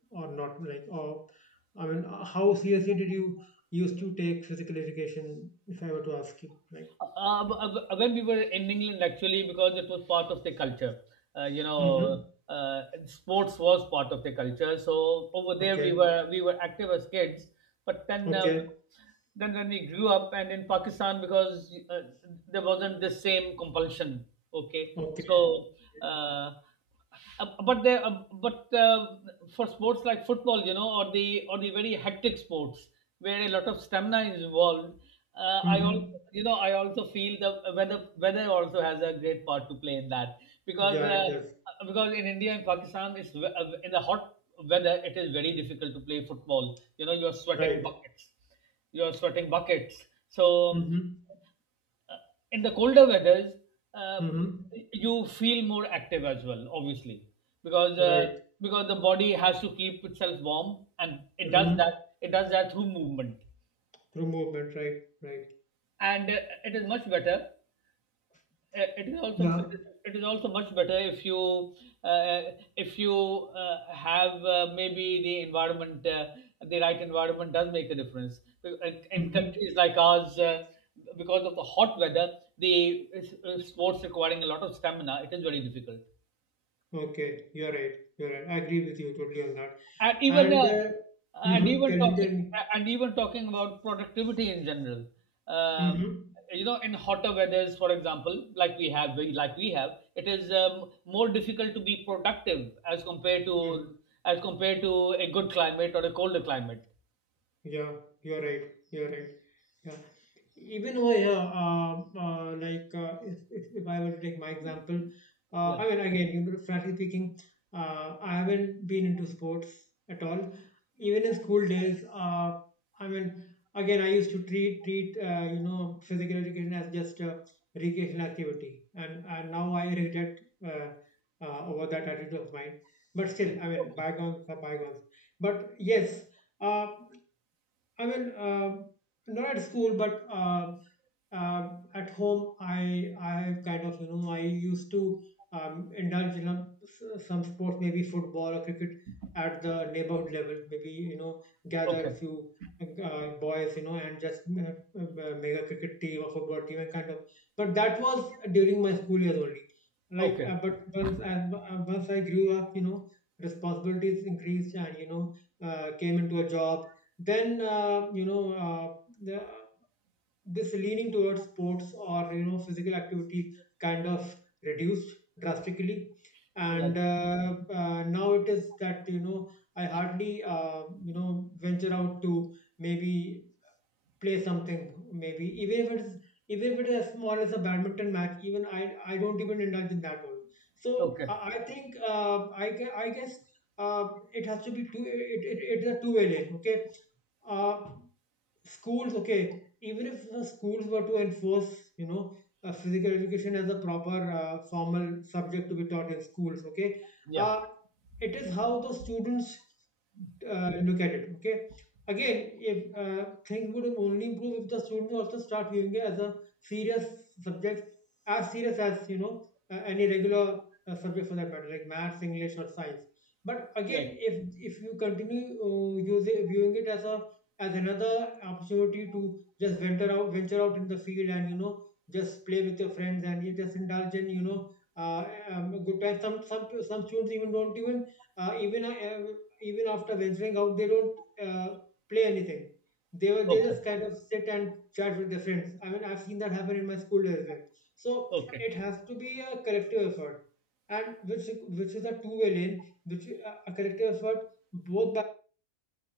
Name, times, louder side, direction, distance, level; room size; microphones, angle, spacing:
voice 1, 0.1-1.2 1.7-3.4 3.7-6.9 11.8-12.2 15.6-16.0 18.3-18.7 25.0-25.4 35.6-36.1 40.8-41.5 47.5-47.9 50.7-51.1 54.2-54.7 58.0-58.3 61.4-61.8 64.1-65.5 69.4-69.8 79.1-79.5 86.9-90.0 90.3-91.0 91.4-92.5 95.8-96.3 103.6-103.8 107.6-109.4 109.8-110.1 110.6-117.3 117.7-119.8 120.1-120.7 121.0-122.6 123.0-127.4 127.7-130.3 130.6-131.0 131.4-132.7 133.1-136.3 136.6-137.2 138.0-138.8 139.3-140.8 141.3-145.2 145.5-146.7 147.0-148.9 149.3-151.4 151.6-152.5 152.8-157.2 157.6-159.6 160.1-163.0 163.4-165.3 165.6-166.9 167.2-169.7 170.5-173.5 173.8-174.4 174.6-176.1 176.6-179.5 179.8-182.5 182.8-183.4 184.2-186.2 186.5-190.4 190.8-193.4 193.8-196.9 197.4-198.0 198.6-202.3 202.6-207.7 208.2-209.6 210.4-211.7 212.1-216.4 216.6-217.9 218.3-219.4 219.7-220.6 220.9-223.0 223.4-227.3 227.6-231.8 232.1-234.7 235.0-238.1 238.4-241.8 242.1-242.7 243.1-247.6 248.0-248.3 248.6-250.4 250.9-254.4 254.7-255.2, equal, 5° left, 1.2 m, -31 dB
voice 2, 7.0-10.9 11.3-12.2 12.5-17.4 17.9-18.5 19.4-24.2 24.5-24.9 25.3-25.6 26.0-26.5 27.1-32.8 33.2-34.9 35.3-36.0 36.3-40.3 40.7-41.3 41.8-44.2 44.6-46.7 47.0-47.9 48.9-50.0 50.3-50.8 52.1-52.2 52.5-53.5 53.9-54.3 54.7-57.2 57.6-58.3 58.6-61.9 62.2-63.3 66.0-67.4 68.7-69.5 70.0-78.3 78.6-80.7 81.0-82.3 82.6-86.0 90.0-90.7 91.4-92.1 92.5-95.0 95.5-96.0 96.5-103.9 104.2-106.8 114.6-114.7 115.6-115.8 151.9-152.0 160.2-160.5 161.0-161.1 176.7-176.9 191.0-191.3 207.3-207.4 210.2-210.3 223.9-224.0 243.5-243.6 248.3-248.4, right 8 dB, 70° right, 1.4 m, -29 dB
17.0 x 8.2 x 2.8 m
omnidirectional pair, 1.5 m